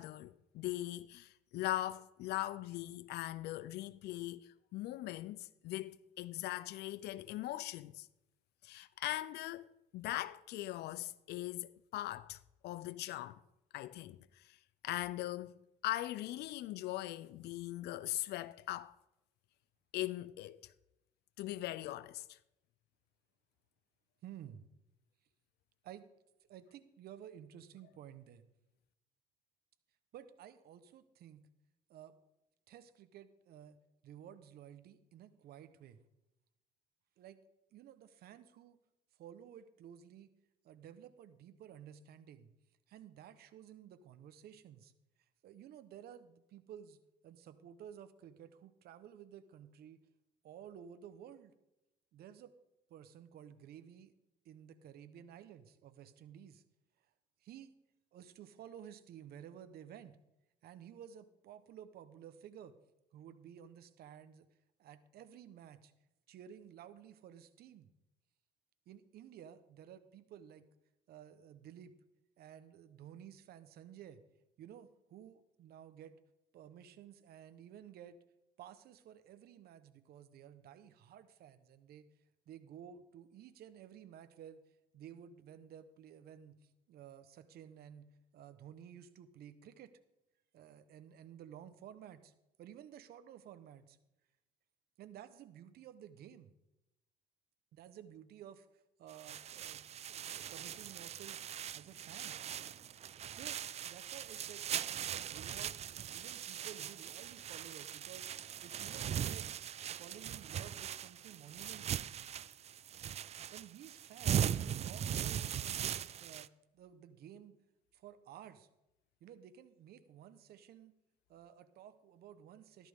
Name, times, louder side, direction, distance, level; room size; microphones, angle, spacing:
voice 1, 0.0-8.1 8.6-9.7 9.9-13.4 13.7-14.6 14.8-19.0 19.9-20.7 21.4-22.4, left 15 dB, 75° left, 0.6 m, -40 dB
voice 2, 24.2-24.6 25.8-26.1 26.5-28.5 30.1-31.5 31.9-32.1 32.7-33.8 34.0-36.0 37.2-37.4 37.7-38.8 39.2-40.3 40.6-42.5 42.9-44.9 45.4-47.0 47.2-50.0 50.4-51.5 52.1-52.5 52.9-54.1 54.4-56.6 57.4-57.7 58.1-60.2 60.6-62.8 63.1-64.5 64.8-65.9 66.3-67.9 68.9-70.7 71.1-71.9 72.4-74.2 74.6-76.2 76.5-78.2 78.6-82.1 82.5-84.6 84.9-89.9 90.5-92.3 92.6-94.0 95.0-96.5 97.7-101.5 101.7-102.4 103.3-105.8 106.1-108.3 108.6-109.5 109.9-112.1 113.5-115.4 115.8-117.6 117.9-118.7 119.2-120.9 121.3-122.9, right 9 dB, 65° right, 1.0 m, -54 dB
sound 1, 99.1-116.5, right 9 dB, 40° right, 0.4 m, -40 dB
14.0 x 13.0 x 3.7 m
cardioid pair, 110°, 17 cm